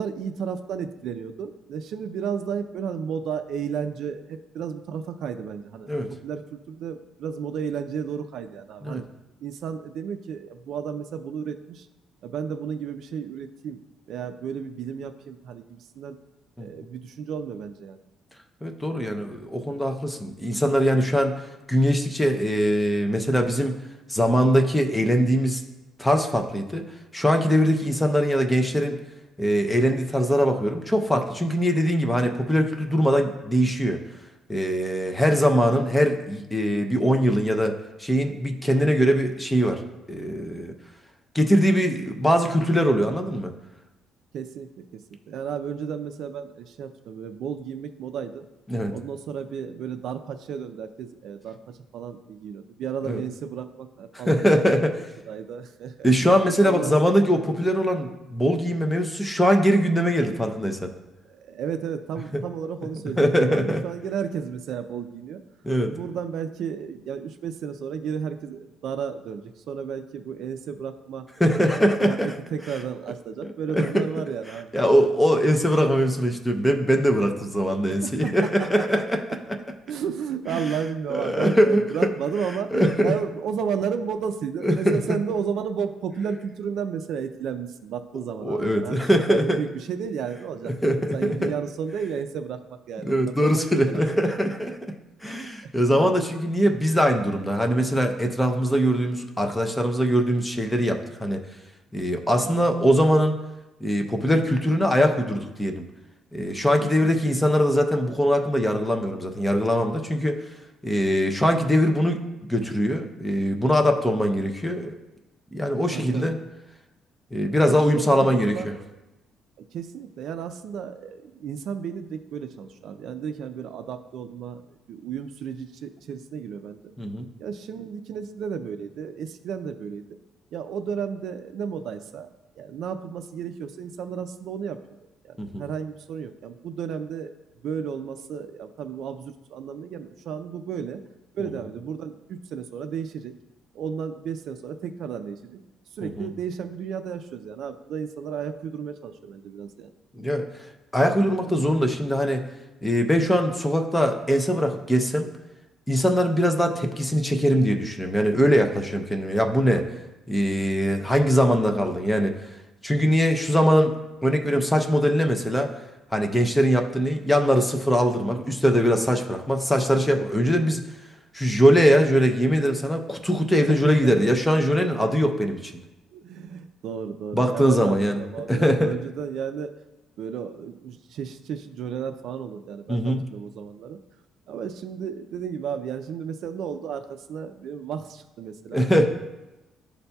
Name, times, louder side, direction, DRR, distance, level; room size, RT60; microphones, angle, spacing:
voice 1, 0.0-9.0 9.4-11.9 12.2-13.8 14.1-16.2 16.6-18.0 42.2-42.3 44.3-48.5 48.9-54.7 55.3-56.4 56.6-56.9 61.3-65.4 65.8-71.3 71.7-72.2 72.5-74.8 77.9-78.5 79.9-89.0 89.3-90.7 91.1-94.0 95.6-95.7 102.4-102.6 106.8-107.4 115.9-116.3 117.5-118.8 119.6-126.8 127.4-130.0 130.5-132.3 132.6-134.8 135.2-137.3 137.6-141.0 141.3-143.3 143.7-145.6 145.9-149.9 151.2-151.5 173.7-174.3 176.1-179.7 180.2-184.0 184.5-189.1, right 7 dB, 60° right, 9 dB, 0.3 m, -33 dB
voice 2, 18.6-21.4 21.7-23.8 24.1-25.6 26.0-26.8 27.1-29.0 29.4-34.0 34.5-37.7 38.0-39.8 40.1-40.7 41.3-43.5 48.7-48.9 53.1-53.2 54.3-55.0 56.0-60.9 62.3-62.4 63.2-63.8 65.6-65.9 71.4-72.3 73.4-74.0 74.7-79.2 80.5-80.6 81.1-81.8 82.7-83.1 84.6-85.0 88.4-89.6 90.6-91.5 93.0-94.8 95.2-101.4 101.9-103.3 103.8-105.9 106.3-110.4 110.8-112.2 112.5-114.9 115.5-116.4 117.3-118.5 127.0-127.3 135.4-135.6 146.0-146.3 150.2-150.5 150.9-152.4 152.8-155.3 155.9-159.9 160.3-162.3 162.8-163.9 164.2-165.7 166.1-170.8 171.3-175.7 177.3-178.2 178.5-178.9 182.9-183.2 188.7-189.1, equal, 5° left, 4 dB, 0.5 m, -22 dB
11.5 x 4.1 x 2.2 m, 1.0 s
cardioid pair, 150°, 0 cm